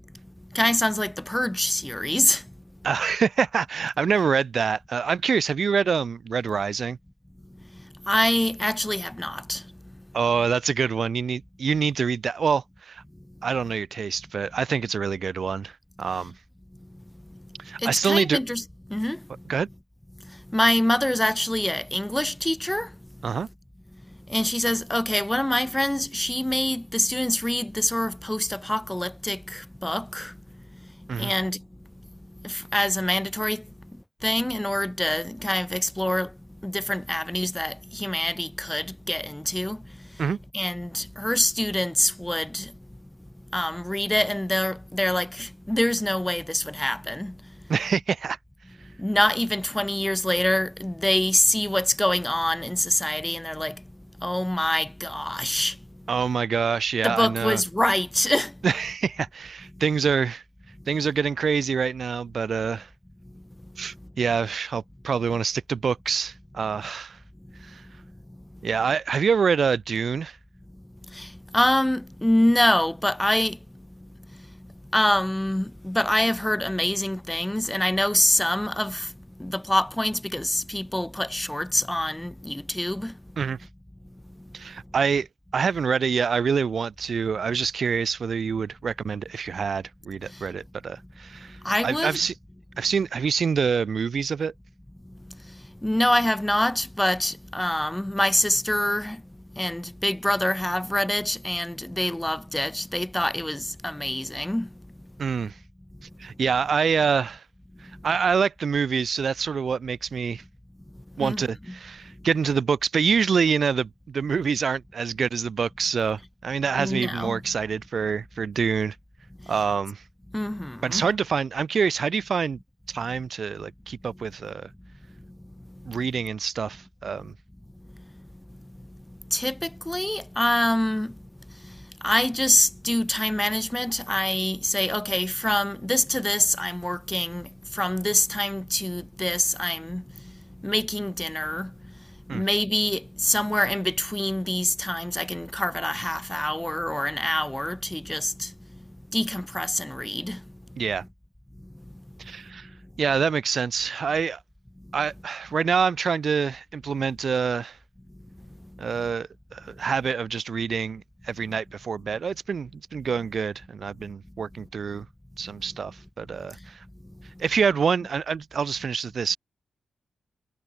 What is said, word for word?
Kind of sounds like the Purge series. Uh, I've never read that. Uh, I'm curious. Have you read um Red Rising? I actually have not. Oh, that's a good one. You need you need to read that. Well, I don't know your taste, but I think it's a really good one. Um, it's I still need to. Interest- mm-hmm. Go ahead. My mother is actually an English teacher. Uh huh. And she says, okay, one of my friends, she made the students read the sort of post-apocalyptic book, mm-hmm. and as a mandatory thing in order to kind of explore different avenues that humanity could get into. Mm-hmm. And her students would um, read it, and they're they're like, "There's no way this would happen." Yeah. Not even twenty years later, they see what's going on in society, and they're like, "Oh my gosh!" Oh my gosh! Yeah, the book I know. was right. Yeah. Things are things are getting crazy right now, but uh, yeah, I'll probably want to stick to books. Uh, yeah, I, have you ever read uh, Dune? Um, no, but I, um, but I have heard amazing things, and I know some of the plot points because people put shorts on YouTube. Mm-hmm. I I haven't read it yet. I really want to. I was just curious whether you would recommend it if you had read it, read it. But uh, I I've, would. I've seen. I've seen. Have you seen the movies of it? No, I have not, but um, my sister and big brother have read it, and they loved it. They thought it was amazing. Mm. Yeah, I, uh, I I like the movies, so that's sort of what makes me want mm-hmm. to get into the books. But usually, you know, the the movies aren't as good as the books, so I mean that has me no. even more excited for for Dune. Um, mm-hmm. But it's hard to find. I'm curious, how do you find time to like keep up with uh reading and stuff? Um typically um I just do time management. I say, okay, from this to this I'm working, from this time to this I'm making dinner. hmm. Maybe somewhere in between these times I can carve out a half hour or an hour to just decompress and read. Yeah yeah that makes sense. I I right now I'm trying to implement a, a, a habit of just reading every night before bed. It's been it's been going good, and I've been working through some stuff. But uh, if you had one, I, I'll just finish with this.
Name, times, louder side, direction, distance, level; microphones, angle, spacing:
voice 1, 0.5-2.4 8.1-9.6 17.8-18.6 18.9-19.2 20.5-22.9 24.3-30.3 31.2-31.6 32.4-33.6 34.2-36.3 36.6-39.8 40.5-42.7 43.5-47.3 49.0-53.8 54.2-55.7 57.0-58.5 71.1-73.6 74.9-79.1 79.4-83.1 91.6-92.2 95.8-99.2 99.6-104.7 111.2-111.8 116.8-117.4 120.3-121.1 129.3-131.1 132.0-140.0 140.6-141.7 142.3-148.5 149.1-150.4, left 1 dB, 10° left, 0.8 m, -25 dB
voice 2, 2.8-7.0 10.1-13.0 13.4-15.7 16.0-16.3 17.6-18.4 19.5-19.7 23.2-23.5 31.1-31.3 40.2-40.4 47.7-48.4 56.1-57.6 58.6-60.4 60.9-62.9 63.8-67.2 67.6-67.8 68.6-70.4 83.4-83.6 84.5-85.3 85.5-92.3 92.8-94.5 105.2-105.6 106.2-107.4 108.0-110.4 111.2-119.0 119.5-120.0 120.8-122.6 122.9-124.7 125.9-127.3 142.3-142.4 150.8-151.0 152.2-152.7 153.0-154.4 154.9-157.8 158.8-165.1 165.4-166.8 167.4-169.4, right 6 dB, 65° right, 0.6 m, -26 dB
wide cardioid pair, 110°, 0 cm